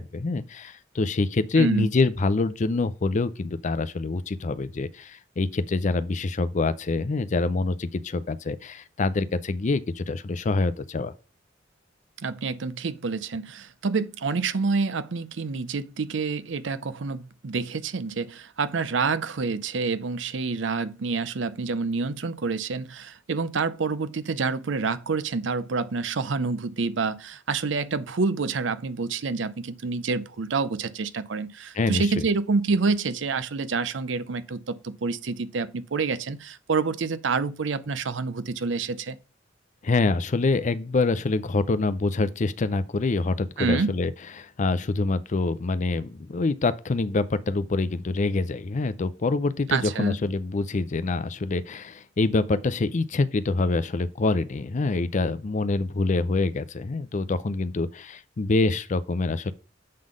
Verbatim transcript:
থাকবে, হ্যাঁ? তো সেই ক্ষেত্রে হুম, হুম। নিজের ভালোর জন্য হলেও কিন্তু তার আসলে উচিত হবে যে এই ক্ষেত্রে যারা বিশেষজ্ঞ আছে, হ্যাঁ? যারা মনোচিকিৎসক আছে তাদের কাছে গিয়ে কিছুটা আসলে সহায়তা চাওয়া। আপনি একদম ঠিক বলেছেন। তবে অনেক সময় আপনি কি নিজের দিকে এটা কখনো দেখেছেন যে আপনার রাগ হয়েছে এবং সেই রাগ নিয়ে আসলে আপনি যেমন নিয়ন্ত্রণ করেছেন এবং তার পরবর্তীতে যার উপরে রাগ করেছেন তার উপর আপনার সহানুভূতি বা আসলে একটা ভুল বোঝার আপনি বলছিলেন যে আপনি কিন্তু নিজের ভুলটাও বোঝার চেষ্টা করেন। তো হ্যাঁ, সেই ক্ষেত্রে নিশ্চয়ই। এরকম কি হয়েছে যে আসলে যার সঙ্গে এরকম একটা উত্তপ্ত পরিস্থিতিতে আপনি পড়ে গেছেন, পরবর্তীতে তার উপরেই আপনার সহানুভূতি চলে এসেছে? হ্যাঁ, আসলে একবার আসলে ঘটনা বোঝার চেষ্টা না করেই হঠাৎ করে হুম, আসলে আ শুধুমাত্র মানে ওই তাৎক্ষণিক ব্যাপারটার উপরেই কিন্তু রেগে যাই। হ্যাঁ? তো পরবর্তীতে আচ্ছা। যখন আসলে বুঝি যে না আসলে এই ব্যাপারটা সে ইচ্ছাকৃতভাবে আসলে করেনি। হ্যাঁ? এইটা মনের ভুলে হয়ে গেছে। হ্যাঁ? তো তখন কিন্তু বেশ রকমের আসলে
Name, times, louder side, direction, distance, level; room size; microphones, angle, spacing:
voice 1, 0.0-11.1 31.7-32.2 39.8-44.1 44.4-59.5, left 3 dB, 40° left, 0.5 m, -26 dB
voice 2, 1.6-1.9 12.2-39.2 43.6-43.9 49.7-50.2, right 4 dB, 70° right, 0.6 m, -27 dB
7.6 x 3.8 x 5.0 m
head